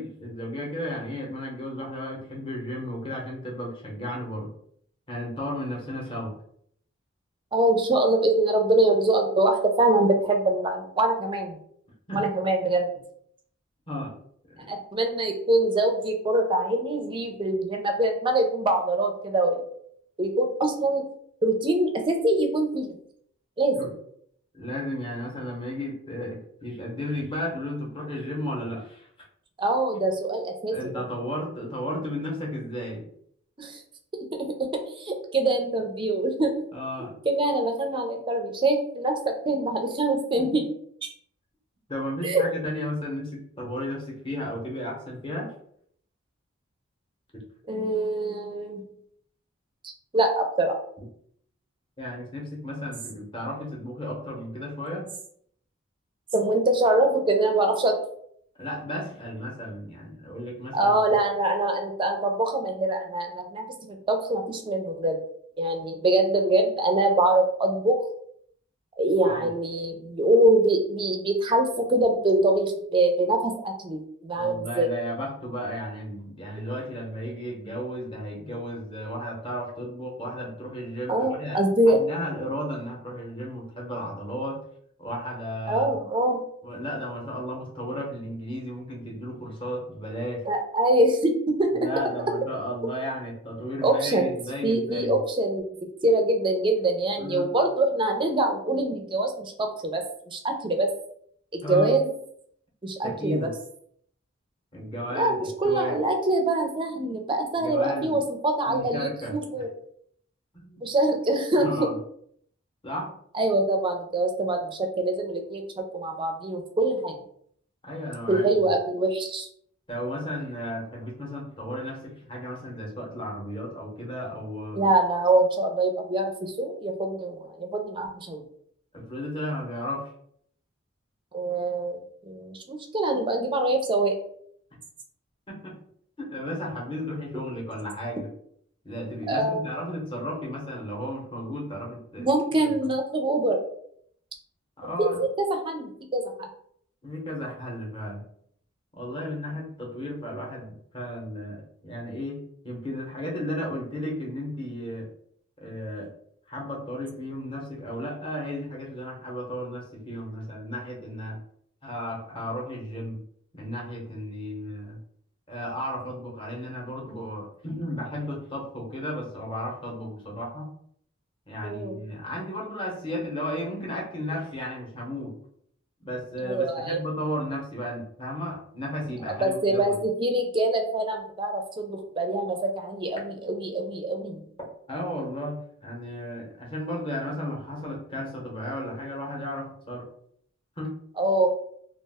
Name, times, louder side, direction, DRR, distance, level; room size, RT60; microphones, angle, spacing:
voice 1, 0.0-4.5 5.1-6.3 12.1-12.2 13.9-14.1 14.5-14.7 23.7-23.9 24.5-29.1 30.7-33.0 36.7-37.1 41.9-45.5 52.0-55.1 58.6-61.2 69.2-69.5 74.3-81.6 81.9-84.6 85.0-85.9 86.6-90.4 91.7-95.2 97.2-97.5 101.6-101.9 103.0-103.5 104.7-106.0 107.5-108.2 108.7-109.6 110.5-110.8 111.6-112.0 112.8-113.1 117.8-118.4 119.9-124.9 128.9-130.1 135.5-135.8 136.2-138.3 138.8-142.3 144.8-145.2 147.0-148.2 148.9-155.1 155.6-156.1 156.5-161.4 161.8-163.2 163.5-165.0 165.5-170.7 171.5-175.3 176.0-180.0 184.9-190.1 190.8-191.0, equal, 25° left, -2 dB, 0.8 m, -34 dB
voice 2, 7.5-11.6 12.1-12.9 14.7-19.6 20.2-21.0 21.4-22.9 23.6-23.8 29.6-30.7 33.6-33.8 34.5-34.6 35.0-36.6 37.2-39.1 39.5-40.6 41.0-41.1 42.2-42.4 47.7-48.8 49.8-50.8 56.3-58.0 60.7-65.2 65.6-68.0 69.0-74.9 81.1-82.0 85.7-86.4 90.4-91.3 91.6-91.9 93.8-94.3 94.6-95.6 96.0-100.9 101.5-102.1 102.8-103.5 105.1-109.7 110.8-111.7 113.3-115.6 115.9-117.2 118.3-119.5 124.7-128.4 131.3-134.1 139.3-139.6 142.2-143.6 145.0-145.3 145.6-146.3 171.6-172.0 176.4-177.0 179.4-184.4 191.2-191.5, right 2 dB, 25° right, 4 dB, 0.4 m, -24 dB
2.4 x 2.2 x 3.4 m, 0.65 s
head